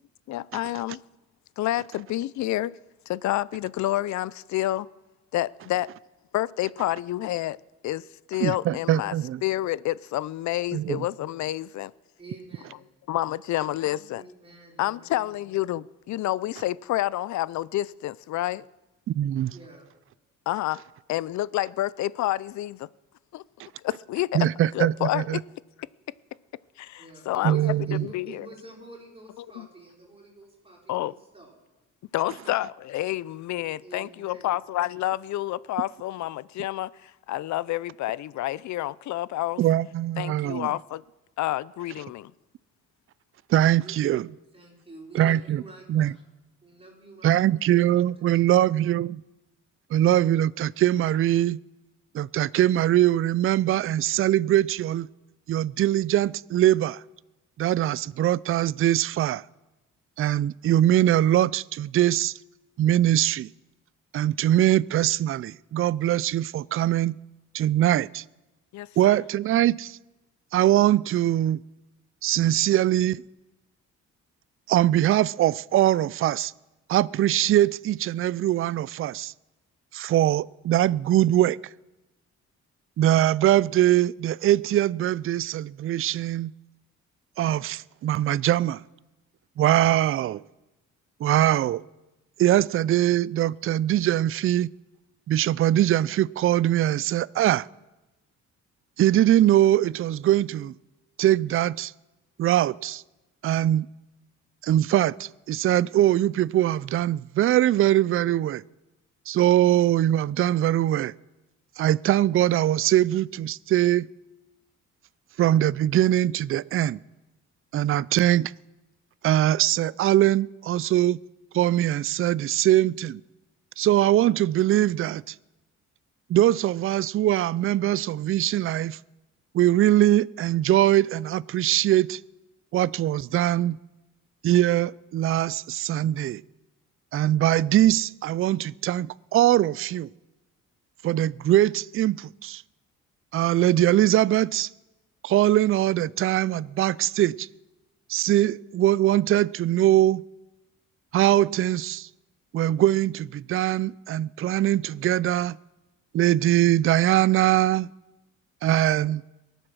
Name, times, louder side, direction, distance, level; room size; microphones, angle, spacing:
voice 1, 0.3-1.0 1.6-2.7 3.1-4.9 5.3-5.9 6.3-7.6 7.8-9.1 9.4-11.9 13.1-14.2 14.8-18.6 20.5-20.8 21.1-22.9 23.3-23.4 23.8-24.5 24.7-25.4 26.8-27.7 28.0-28.5 29.4-29.7 30.9-31.1 32.1-39.6 40.2-41.0 41.4-42.3 68.7-69.2, left 15 dB, 70° left, 0.5 m, -29 dB
voice 2, 8.4-9.4 10.7-11.0 19.1-19.5 24.3-25.4 27.4-28.0 39.6-40.7 43.5-44.3 45.2-45.6 45.9-46.1 47.2-49.2 49.9-51.6 52.1-55.1 55.5-57.0 57.6-59.4 60.2-62.3 62.8-63.5 64.1-67.2 67.5-68.2 69.0-70.0 70.5-71.6 72.2-73.2 74.7-76.5 76.9-79.3 79.9-81.6 83.0-86.5 87.4-88.8 89.6-90.4 91.2-91.8 92.4-94.7 95.3-97.7 99.0-100.7 101.2-101.9 102.4-103.0 103.4-103.9 104.6-108.6 109.3-111.1 111.8-114.1 115.4-117.0 117.7-118.5 119.2-121.2 121.5-123.2 123.8-125.3 126.3-129.0 129.5-132.2 132.7-133.8 134.4-136.4 137.1-140.1 141.0-142.6 143.3-144.7 145.2-147.5 148.1-150.2 151.1-152.1 152.5-155.6 156.1-157.9 158.6-159.2, right 13 dB, 45° right, 0.4 m, -22 dB
voice 3, 12.2-12.9 14.1-15.3 19.5-19.9 27.0-31.5 33.8-34.5 43.8-44.0 44.5-46.1 46.6-48.1 48.3-48.7, right 2 dB, 20° right, 5.2 m, -47 dB
22.5 x 8.0 x 6.3 m
cardioid pair, 90°, 30 cm